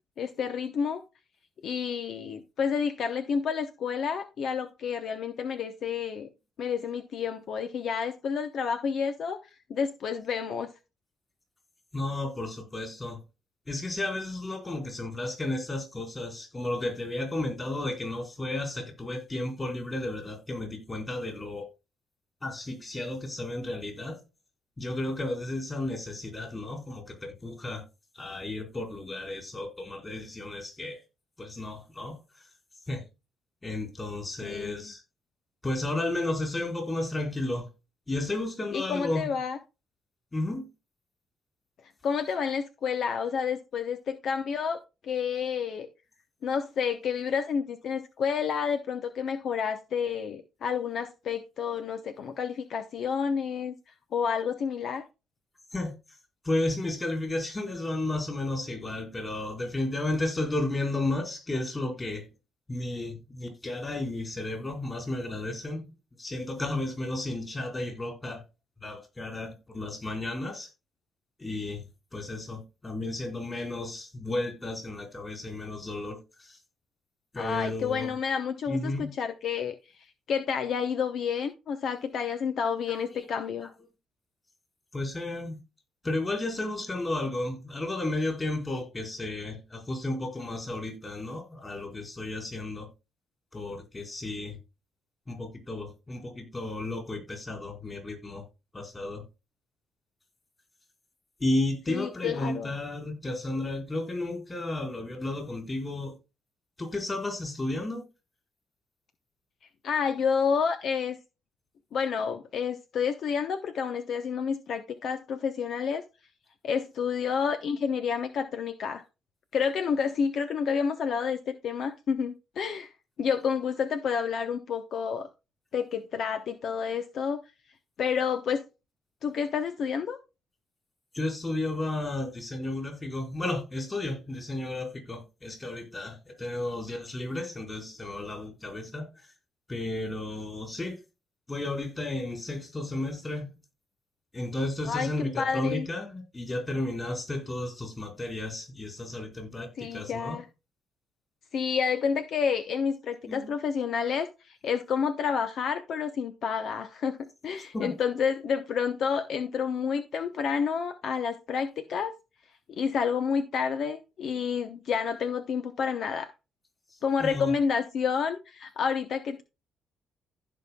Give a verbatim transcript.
este ritmo y, pues, dedicarle tiempo a la escuela y a lo que realmente merece merece mi tiempo. Dije: "Ya después lo del trabajo y eso, después vemos". No, por supuesto. Es que sí, a veces uno como que se enfrasca en estas cosas, como lo que te había comentado de que no fue hasta que tuve tiempo libre de verdad que me di cuenta de lo asfixiado que estaba en realidad. Yo creo que a veces esa necesidad, ¿no? Como que te empuja a ir por lugares o tomar decisiones que, pues no, ¿no? Sí. Entonces, pues ahora al menos estoy un poco más tranquilo y estoy buscando ¿Y cómo te algo. va? Ujú. ¿Cómo te va en la escuela? O sea, después de este cambio, ¿qué, no sé, qué vibra sentiste en la escuela? De pronto que mejoraste algún aspecto, no sé, como calificaciones o algo similar. Pues mis calificaciones van más o menos igual, pero definitivamente estoy durmiendo más, que es lo que mi, mi cara y mi cerebro más me agradecen. Siento cada vez menos hinchada y roja la cara por las mañanas y pues eso, también siento menos vueltas en la cabeza y menos dolor. Ay, qué bueno, Pero... me da mucho gusto ujú. escuchar que, que te haya ido bien, o sea, que te haya sentado bien este cambio. Pues eh, pero igual ya estoy buscando algo, algo de medio tiempo que se ajuste un poco más ahorita, ¿no? A lo que estoy haciendo, porque sí, un poquito, un poquito loco y pesado mi ritmo pasado. Y te iba a Sí, claro. preguntar, Cassandra, creo que nunca lo había hablado contigo. ¿Tú qué estabas estudiando? Ah, yo es, bueno, estoy estudiando porque aún estoy haciendo mis prácticas profesionales. Estudio ingeniería mecatrónica. Creo que nunca, sí, creo que nunca habíamos hablado de este tema. Yo con gusto te puedo hablar un poco de qué trata y todo esto, pero pues, ¿tú qué estás estudiando? Yo estudiaba diseño gráfico. Bueno, estudio diseño gráfico. Es que ahorita he tenido dos días libres, entonces se me va la cabeza. Pero sí, voy ahorita en sexto semestre. Entonces tú estás Ay, en qué padre. mecatrónica y ya terminaste todas tus materias y estás ahorita en Sí, prácticas, ¿no? ya. Sí, haz de cuenta que en mis prácticas profesionales es como trabajar, pero sin paga. Entonces, de pronto entro muy temprano a las prácticas y salgo muy tarde y ya no tengo tiempo para nada. Como No, recomendación, ahorita que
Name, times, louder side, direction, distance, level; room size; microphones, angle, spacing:
voice 1, 0.2-1.0 1.6-6.3 6.6-9.4 9.7-10.7 34.4-34.9 38.7-39.6 42.0-45.9 46.4-53.7 54.1-55.0 77.4-79.8 80.3-83.7 101.9-102.7 109.8-111.2 111.9-116.0 116.6-119.0 119.5-122.9 123.2-125.3 125.7-127.4 128.0-128.6 129.2-130.2 144.9-145.9 149.8-150.5 151.5-157.2 157.4-162.1 162.7-166.3 167.0-169.4, left 6 dB, 65° left, 0.8 m, -29 dB
voice 2, 11.9-13.2 13.7-21.7 22.4-24.2 24.8-27.8 28.1-31.0 31.4-32.2 32.9-33.0 33.6-35.0 35.6-37.7 38.1-39.4 40.3-40.7 55.7-55.9 56.4-62.3 62.7-65.8 66.2-68.4 68.8-70.7 71.4-71.8 72.1-76.6 77.3-78.1 78.7-79.1 82.9-83.9 84.9-85.6 86.0-92.9 93.5-94.6 95.3-98.4 98.7-99.2 101.4-106.1 106.8-108.1 131.1-139.1 139.7-141.0 141.5-143.5 144.3-150.4 153.2-153.5 157.7-157.9 167.2-167.5, left 2 dB, 25° left, 4.9 m, -33 dB
15.5 x 5.4 x 2.3 m
cardioid pair, 90°, 0 cm